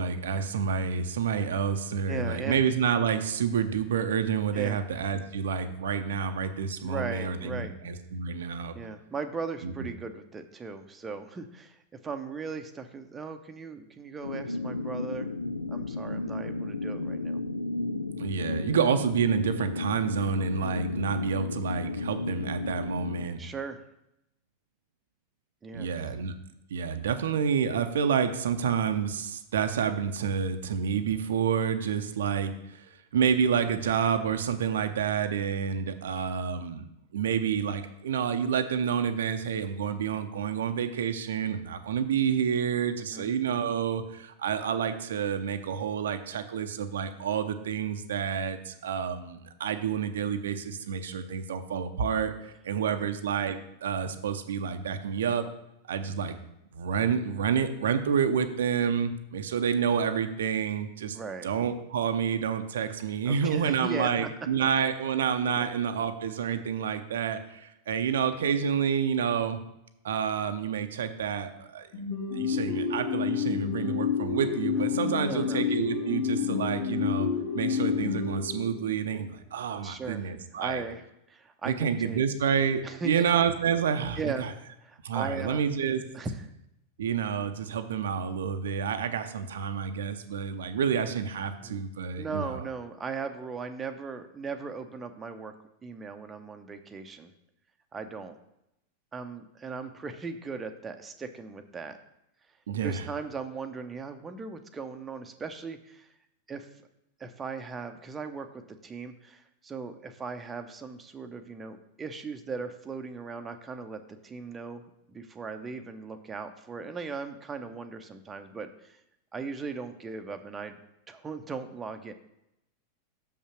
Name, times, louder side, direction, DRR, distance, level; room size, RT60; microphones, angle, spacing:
voice 1, 0.0-8.7 9.6-9.7 18.2-23.4 25.7-26.3 26.7-36.9 37.1-55.5 55.9-56.4 56.7-61.2 61.4-69.6 70.0-77.3 77.5-80.8 81.7-84.5 85.0-86.0 87.0-92.6 102.7-103.0, right 7 dB, 60° right, 8 dB, 0.6 m, -29 dB
voice 2, 2.1-2.6 4.5-4.8 6.8-7.7 8.7-15.3 15.7-17.4 20.6-20.8 23.4-23.9 25.6-25.9 42.9-43.3 52.9-53.1 61.1-61.5 63.3-64.3 65.6-65.7 74.8-75.6 79.8-82.2 82.8-83.2 84.2-84.5 84.8-85.6 86.1-86.5 91.6-91.8 92.2-95.5 95.8-97.3 97.9-98.4 99.1-102.0 102.8-106.1 106.5-106.7 107.2-119.0 119.3-120.8 121.1-122.1, right 4 dB, 15° right, 7 dB, 0.7 m, -38 dB
sound 1, 14.2-23.3, left 2 dB, 80° left, 0.4 m, -33 dB
sound 2, 71.9-79.1, left 7 dB, 35° left, 2.6 m, -29 dB
6.6 x 5.5 x 5.8 m, 0.84 s
figure-of-eight pair, 90°, 0 cm